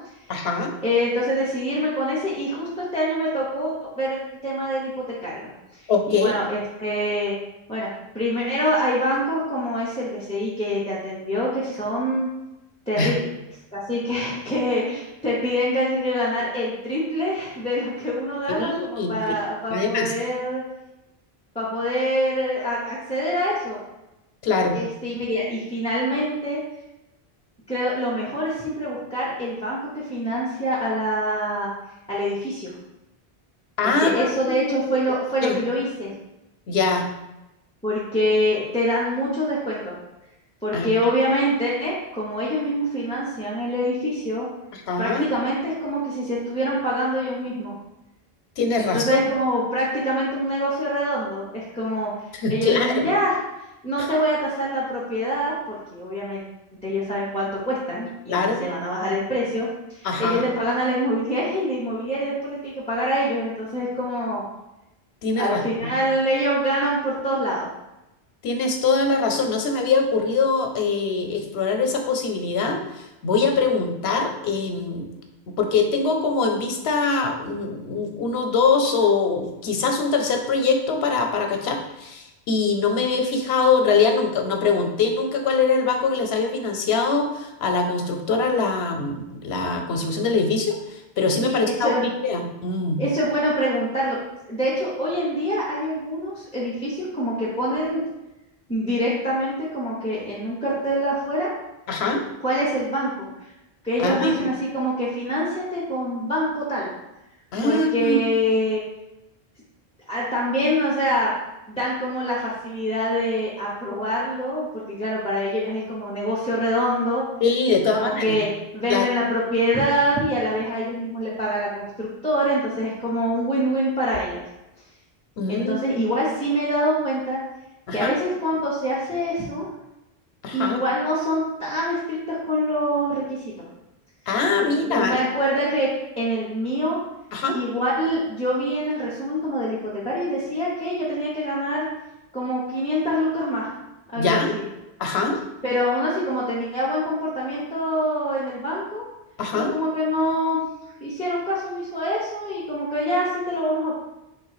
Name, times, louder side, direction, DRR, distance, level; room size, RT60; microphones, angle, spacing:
voice 1, 0.3-0.7 5.9-6.3 13.0-13.1 18.5-19.2 19.7-20.1 24.4-24.8 33.8-34.6 35.4-35.6 36.7-37.1 40.7-41.1 44.9-45.2 48.6-49.2 52.4-53.1 54.0-54.1 58.3-58.7 60.0-60.4 65.2-65.9 68.4-75.1 75.5-93.0 101.9-102.2 104.0-104.5 107.5-108.2 117.4-118.4 118.9-119.1 125.4-125.7 127.9-128.2 130.4-130.8 134.3-135.2 137.3-137.6 144.1-144.5 145.0-145.4 149.4-149.7, left 4 dB, 85° left, 4 dB, 0.9 m, -23 dB
voice 2, 0.8-7.3 7.7-12.3 12.9-13.2 13.7-20.6 21.5-23.8 24.7-26.6 27.7-31.7 32.1-32.7 33.8-36.1 37.8-39.9 40.6-44.5 45.0-47.7 48.8-52.1 52.5-53.4 53.8-56.4 56.8-64.4 65.4-67.7 91.4-92.1 93.0-94.2 94.5-98.0 98.7-101.5 102.4-103.3 103.8-106.9 107.6-108.8 110.1-111.3 111.7-117.2 117.8-118.5 118.7-124.4 125.5-127.4 127.9-129.7 130.5-133.2 134.6-135.9 136.2-137.0 137.5-141.9 142.3-143.7 144.1-144.6 145.6-149.1 149.6-150.6 151.0-153.9, equal, 5° left, -6 dB, 0.8 m, -25 dB
3.6 x 3.0 x 4.8 m, 0.94 s
omnidirectional pair, 1.0 m